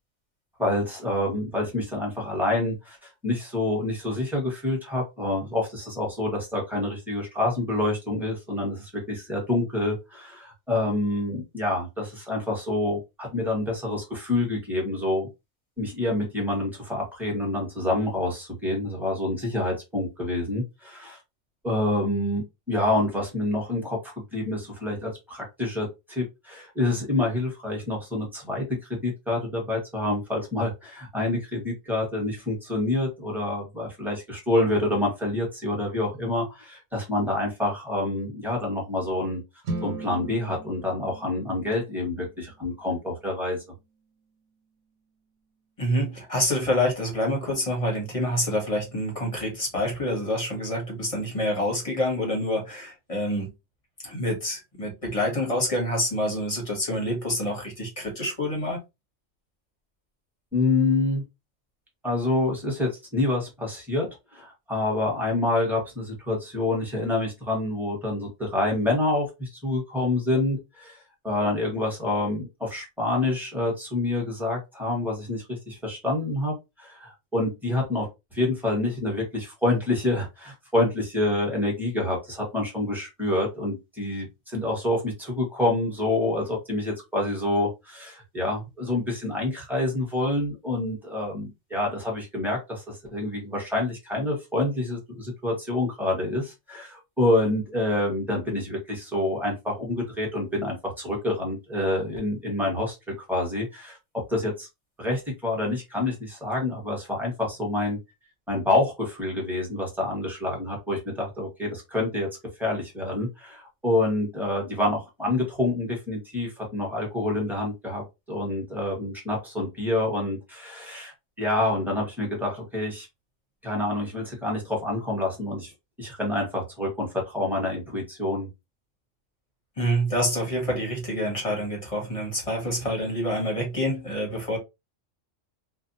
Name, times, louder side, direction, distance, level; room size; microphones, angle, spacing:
voice 1, 0.6-3.0 3.2-15.3 15.8-21.2 21.6-24.0 24.3-39.4 39.8-43.6 60.5-61.2 62.0-64.1 64.3-104.0 104.3-104.7 105.0-108.0 108.5-112.3 112.6-123.1 123.6-125.7 126.0-128.5, left 2 dB, ahead, 1.0 m, -27 dB
sound 1, 39.6-43.7, right 2 dB, 80° right, 1.1 m, -38 dB
voice 2, 45.8-53.5 54.0-58.8 129.8-134.6, equal, 30° left, 0.8 m, -27 dB
2.6 x 2.1 x 2.6 m
omnidirectional pair, 1.3 m